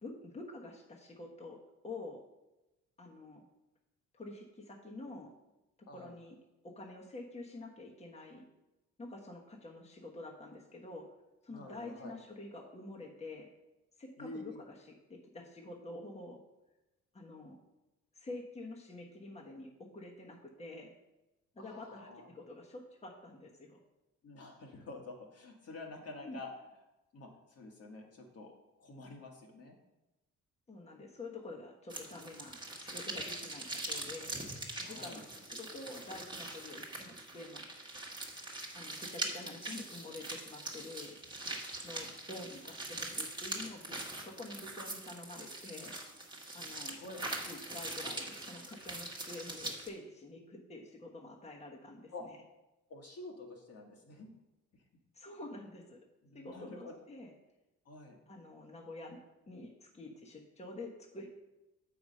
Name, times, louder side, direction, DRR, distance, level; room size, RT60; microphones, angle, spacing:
voice 1, 0.0-1.6 1.8-2.2 3.0-3.5 4.1-5.3 5.9-6.4 6.6-8.4 9.0-11.0 11.4-13.5 14.0-14.7 15.1-16.4 17.1-17.6 18.1-20.9 21.5-22.1 22.3-23.8 26.2-26.4 30.7-34.3 34.8-37.6 38.7-41.1 41.8-45.9 46.5-47.0 47.5-52.4 55.1-56.0 56.3-57.3 58.3-59.2 59.5-61.3, left 2 dB, 20° left, -2 dB, 1.2 m, -48 dB
voice 2, 11.5-12.1 14.2-14.6 21.6-22.3 24.2-26.5 27.1-28.5 28.8-29.7 34.7-35.2 46.9-47.2 52.1-52.2 52.9-54.3 56.2-56.9 57.8-58.2, left 2 dB, 55° left, 1 dB, 1.6 m, -48 dB
sound 1, 31.9-49.9, right 2 dB, 15° right, 1.5 m, -42 dB
7.0 x 4.9 x 5.4 m, 0.99 s
cardioid pair, 90°, 30 cm